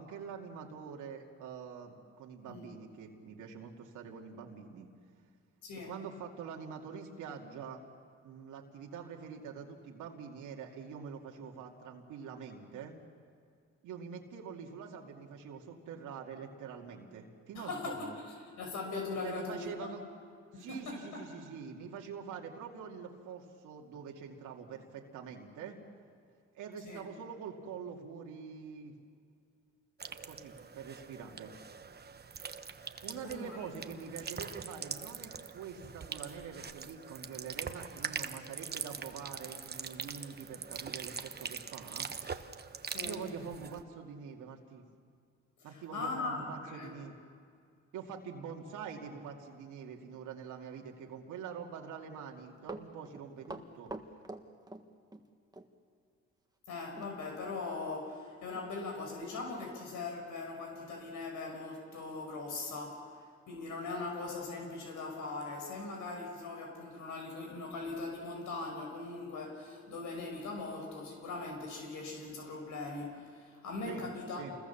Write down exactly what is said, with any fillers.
anche l'animatore eh, con i bambini, Mm. che mi piace molto stare con i bambini. E quando ho Sì. fatto l'animatore in spiaggia, mh, l'attività preferita da tutti i bambini era, e io me lo facevo fare tranquillamente, io mi mettevo lì sulla sabbia e mi facevo sotterrare letteralmente, fino al collo. La sabbiatura Cioè mi gratuita. facevano... Sì, sì, sì, sì, sì, sì, mi facevo fare proprio il fosso dove c'entravo perfettamente e restavo Sì. solo col collo fuori così per respirare. Una delle cose che mi piacerebbe fare non è questa sulla neve perché lì congelerei un attimino, ma sarebbe da provare i miei limiti per capire l'effetto che fa. Io voglio fare un Sì. pupazzo di neve, Martì. Martì, voglio fare un Ah, ok. pupazzo di neve. Io ho fatto i bonsai dei pupazzi di neve finora nella mia vita, perché con quella roba tra le mani, dopo un po' si rompe tutto. Eh, vabbè, però è una bella cosa. Diciamo che ti serve una quantità di neve molto grossa, quindi non è una cosa semplice da fare. Se magari ti trovi appunto in una li- località di montagna, comunque dove nevica molto, sicuramente ci riesci senza problemi. A me è Io, sì. capitato.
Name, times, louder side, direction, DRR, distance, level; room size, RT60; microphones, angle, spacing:
voice 1, 0.0-4.9 5.9-7.8 8.2-13.0 13.8-18.2 19.2-20.0 20.5-25.8 26.5-28.9 30.2-31.5 33.0-42.1 43.0-44.8 45.6-47.1 47.9-53.9 73.8-74.0 74.4-74.5, right 6 dB, 90° right, 0 dB, 2.5 m, -45 dB
voice 2, 5.6-5.9 17.5-18.1 18.6-19.7 20.5-21.2 26.8-27.1 33.2-33.6 40.5-40.6 42.8-43.2 45.6-46.9 56.7-63.0 63.5-74.6, left 3 dB, 75° left, 1 dB, 5.8 m, -40 dB
sound 1, 30.0-43.8, right 6 dB, 35° right, 1.1 m, -43 dB
Run, 52.4-55.3 55.5-55.7 57.0-57.2 57.5-57.6 58.1-58.2 58.5-58.7 59.3-59.4, right 2 dB, 15° right, 1.7 m, -45 dB
28.0 x 21.5 x 7.2 m, 2.2 s
cardioid pair, 90°, 30 cm